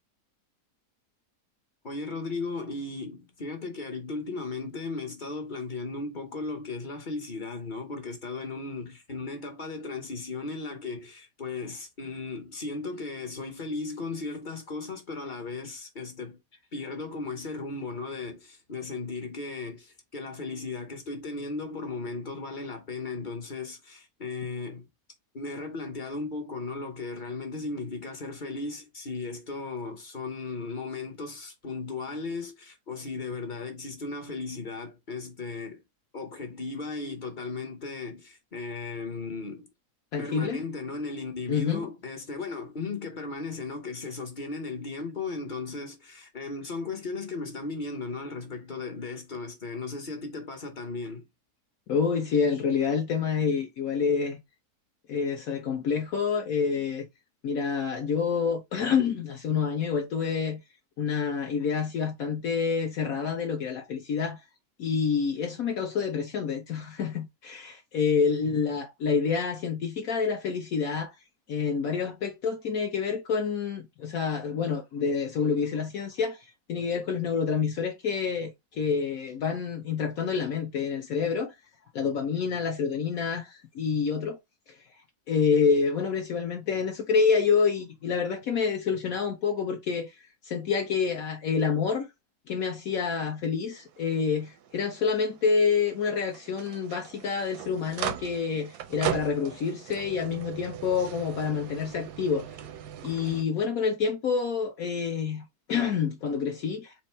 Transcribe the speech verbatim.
Oye, Rodrigo, y fíjate que ahorita últimamente me he estado planteando un poco lo que es la felicidad, ¿no? Porque he estado en un, en una etapa de transición en la que, pues, mm, siento que soy feliz con ciertas cosas, pero a la vez, este, pierdo como ese rumbo, ¿no? De, de sentir que, que la felicidad que estoy teniendo por momentos vale la pena. Entonces, eh, me he replanteado un poco, ¿no? Lo que realmente significa ser feliz, si esto son momentos puntuales o si de verdad existe una felicidad, este, objetiva y totalmente em, ¿Tangible? permanente, ¿no? En el Ujú. individuo, este, bueno, ujú, que permanece, ¿no? Que se sostiene en el tiempo. Entonces, em, son cuestiones que me están viniendo, ¿no? Al respecto de, de esto, este, no sé si a ti te pasa también. Uy, sí, en realidad el tema i- igual es, es, eh, complejo. Eh, mira, yo hace unos años igual tuve una idea así bastante cerrada de lo que era la felicidad y eso me causó depresión, de hecho. Eh, la, la idea científica de la felicidad en varios aspectos tiene que ver con, o sea, bueno, de, según lo que dice la ciencia, tiene que ver con los neurotransmisores que, que van interactuando en la mente, en el cerebro, la dopamina, la serotonina y otros. Eh, bueno, principalmente en eso creía yo y, y la verdad es que me desilusionaba un poco porque sentía que ah, el amor que me hacía feliz eh, era solamente una reacción básica del ser humano que era para reproducirse y al mismo tiempo como para mantenerse activo. Y bueno, con el tiempo, eh, cuando crecí,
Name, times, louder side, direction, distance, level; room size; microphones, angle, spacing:
voice 1, 1.8-16.4 16.7-24.9 25.3-35.8 36.1-39.7 40.2-51.2, left 3 dB, 40° left, 0.9 m, -36 dB
voice 2, 40.1-40.6 41.5-41.9 51.9-54.4 55.1-57.1 57.4-60.6 61.0-64.4 64.8-71.1 71.5-81.5 81.9-84.4 85.3-90.2 90.4-92.1 92.5-102.5 103.0-106.9, left 6 dB, 65° left, 1.2 m, -28 dB
sound 1, 93.7-103.4, right 10 dB, 85° right, 1.2 m, -39 dB
4.4 x 2.7 x 4.3 m
omnidirectional pair, 1.7 m